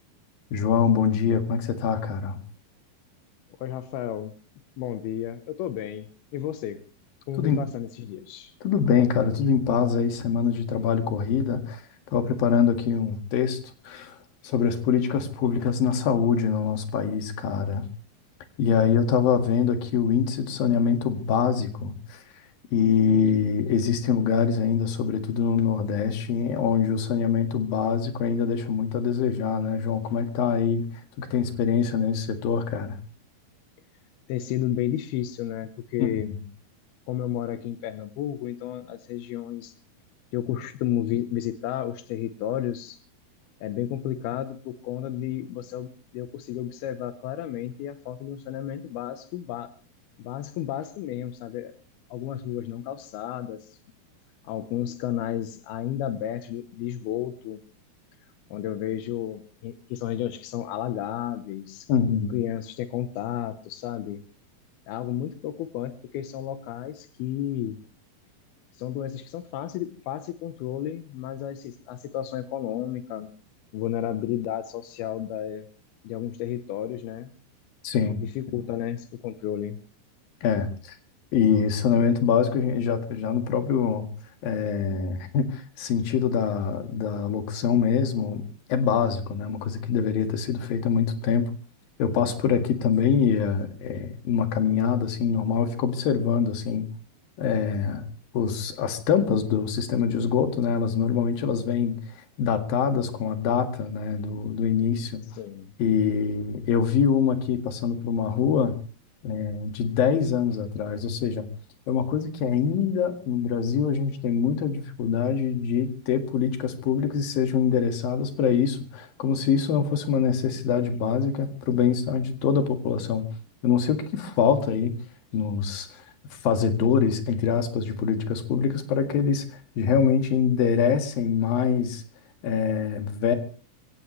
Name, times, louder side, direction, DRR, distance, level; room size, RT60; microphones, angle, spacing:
voice 1, 0.5-2.4 7.4-7.6 8.6-11.8 12.1-14.2 14.4-17.9 18.6-22.2 22.7-30.8 31.2-33.0 36.0-36.4 61.9-62.3 77.8-78.2 80.4-81.0 81.3-84.1 84.4-88.4 88.7-91.5 92.0-96.9 97.4-98.1 98.3-102.0 102.4-105.2 105.8-108.7 109.2-111.5 111.9-123.3 123.6-125.0 125.3-126.0 126.3-132.0 132.4-133.4, left 7 dB, 70° left, 7 dB, 3.6 m, -24 dB
voice 2, 3.6-4.3 4.8-6.8 7.3-8.5 34.3-36.3 37.1-39.8 40.3-43.0 43.6-49.7 50.2-51.7 52.1-53.8 54.4-57.6 58.5-61.9 62.3-64.2 64.9-67.8 68.7-73.4 73.7-75.7 76.0-77.3 78.2-79.8 105.4-105.8, left 11 dB, 90° left, 10 dB, 2.9 m, -32 dB
24.0 x 17.0 x 3.2 m, 0.37 s
omnidirectional pair, 4.3 m